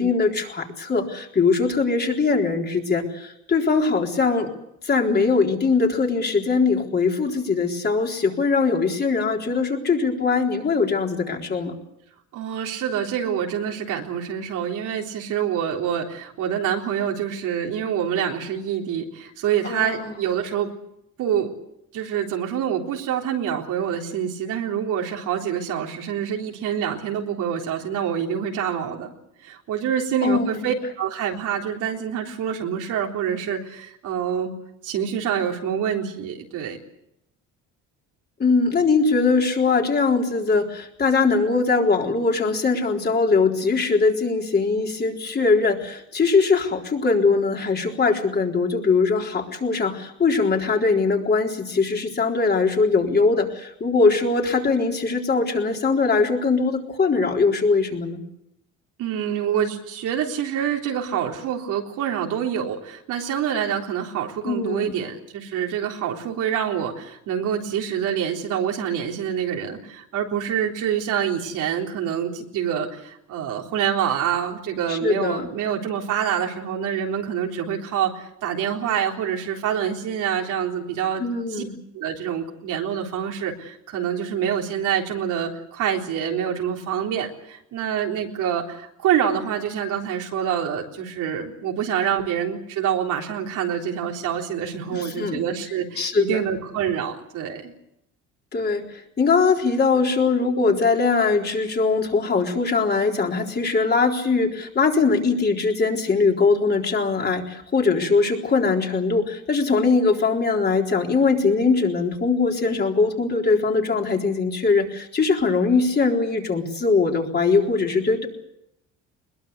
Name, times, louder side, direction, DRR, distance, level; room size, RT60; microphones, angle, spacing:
voice 1, 0.0-4.5 4.8-11.7 19.6-20.1 30.2-30.7 38.4-58.2 64.4-64.9 74.9-75.5 81.2-81.7 94.9-95.4 96.0-96.4 98.5-118.3, left 4 dB, 35° left, 1 dB, 4.0 m, -21 dB
voice 2, 12.3-20.7 21.2-21.5 21.9-29.1 29.4-34.6 34.8-36.8 59.0-81.2 81.5-81.6 81.9-97.7, right 8 dB, 80° right, 1 dB, 3.8 m, -26 dB
21.5 x 21.5 x 8.2 m, 0.79 s
cardioid pair, 115°, 30 cm